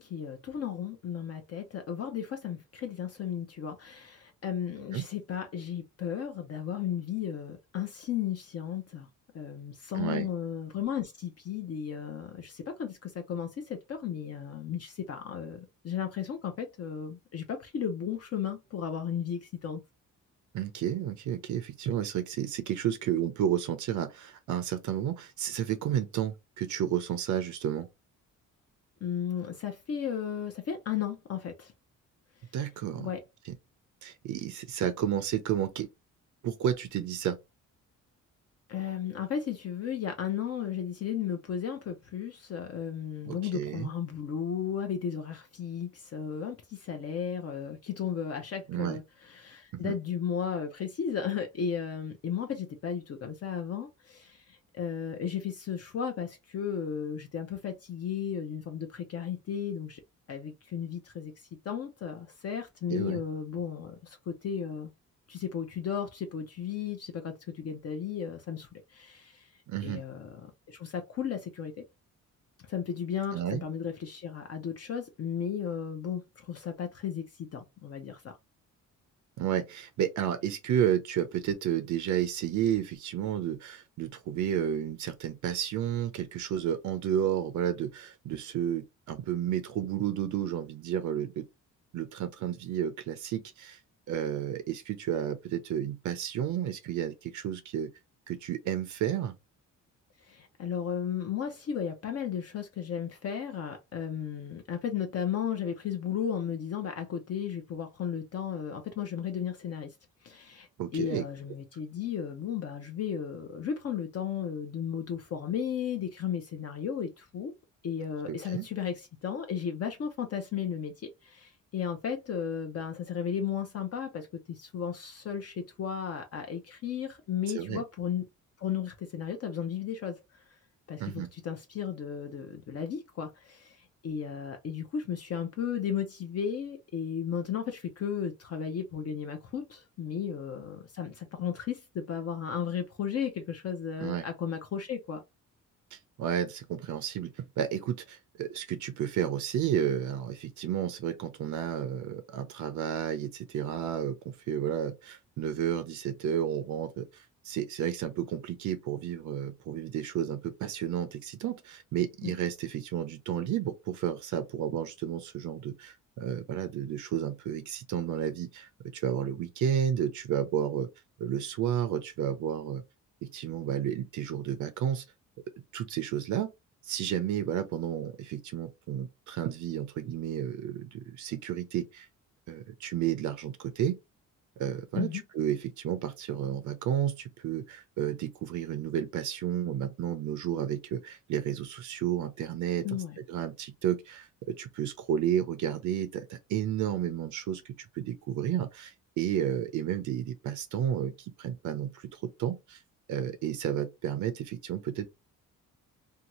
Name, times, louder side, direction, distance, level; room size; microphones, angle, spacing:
voice 1, 0.0-9.1 9.3-19.8 29.0-31.7 33.0-33.2 38.7-60.0 60.3-64.9 65.3-69.5 69.8-71.7 72.7-78.4 100.3-109.9 110.2-110.7 110.9-117.5 117.8-128.2 128.6-130.4 130.9-145.2 162.2-162.3 184.9-185.2 192.8-193.2, left 8 dB, 50° left, 0.6 m, -34 dB
voice 2, 9.9-10.3 20.5-27.9 32.5-33.1 33.5-33.6 34.0-35.9 36.4-37.4 43.3-43.9 48.7-49.0 49.7-50.0 62.9-63.2 69.7-70.0 73.3-73.6 79.4-91.5 91.9-93.8 94.1-97.9 98.3-99.3 110.8-111.2 118.3-118.7 127.5-127.8 131.0-131.3 144.0-144.2 145.9-170.9 171.2-172.8 173.2-175.0 175.7-176.5 176.8-182.1 182.5-184.0 184.6-185.1 185.3-192.9 193.3-202.8 203.1-205.1, right 10 dB, 65° right, 0.5 m, -32 dB
2.7 x 2.3 x 2.9 m
cardioid pair, 110°, 32 cm